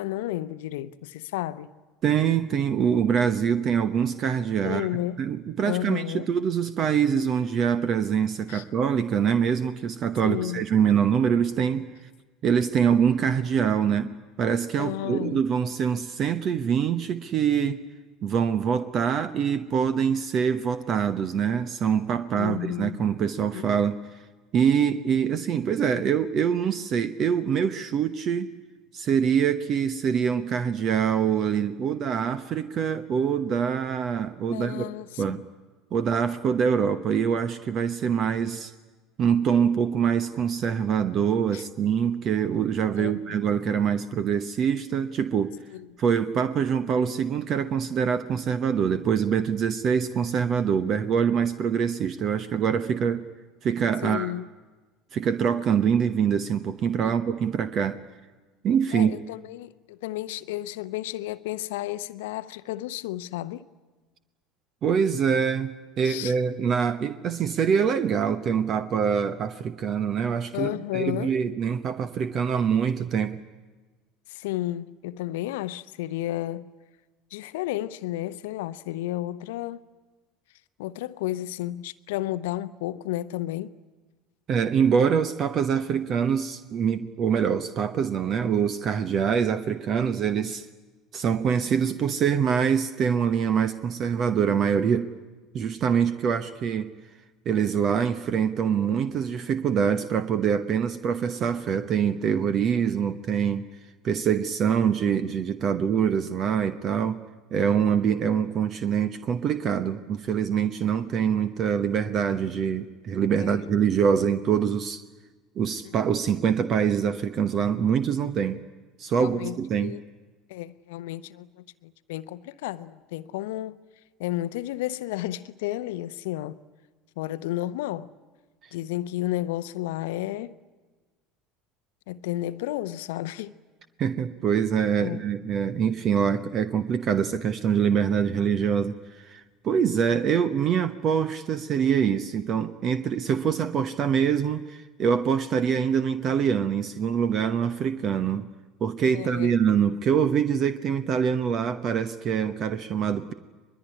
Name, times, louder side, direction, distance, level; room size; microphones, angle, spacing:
voice 1, 0.0-1.7 4.6-5.2 5.6-6.3 8.5-8.6 10.2-10.6 14.8-15.4 22.3-23.0 23.5-23.7 34.5-35.4 41.5-41.6 43.0-43.4 45.7-45.9 54.0-54.5 57.0-57.1 58.9-63.7 66.0-66.3 70.5-71.3 74.3-76.7 77.3-79.8 80.8-83.7 113.4-113.7 115.8-115.9 119.2-120.0 120.5-123.8 124.2-126.6 127.2-128.1 128.7-130.6 132.1-133.5 135.0-135.2 149.1-149.6, left 15 dB, 70° left, 0.7 m, -32 dB
voice 2, 2.0-4.9 5.2-11.9 12.4-14.1 14.4-17.8 18.2-24.0 24.5-28.5 28.9-34.9 35.2-35.4 35.9-38.7 39.2-45.6 46.0-53.2 53.6-54.3 55.1-58.0 58.6-59.1 64.8-73.4 84.5-90.6 91.1-95.1 95.5-96.9 97.4-103.6 104.0-107.2 107.5-115.0 115.6-118.6 119.0-119.9 134.0-148.5 148.8-153.3, right 7 dB, 45° right, 1.0 m, -24 dB
22.5 x 21.5 x 9.9 m
figure-of-eight pair, 70°, 0 cm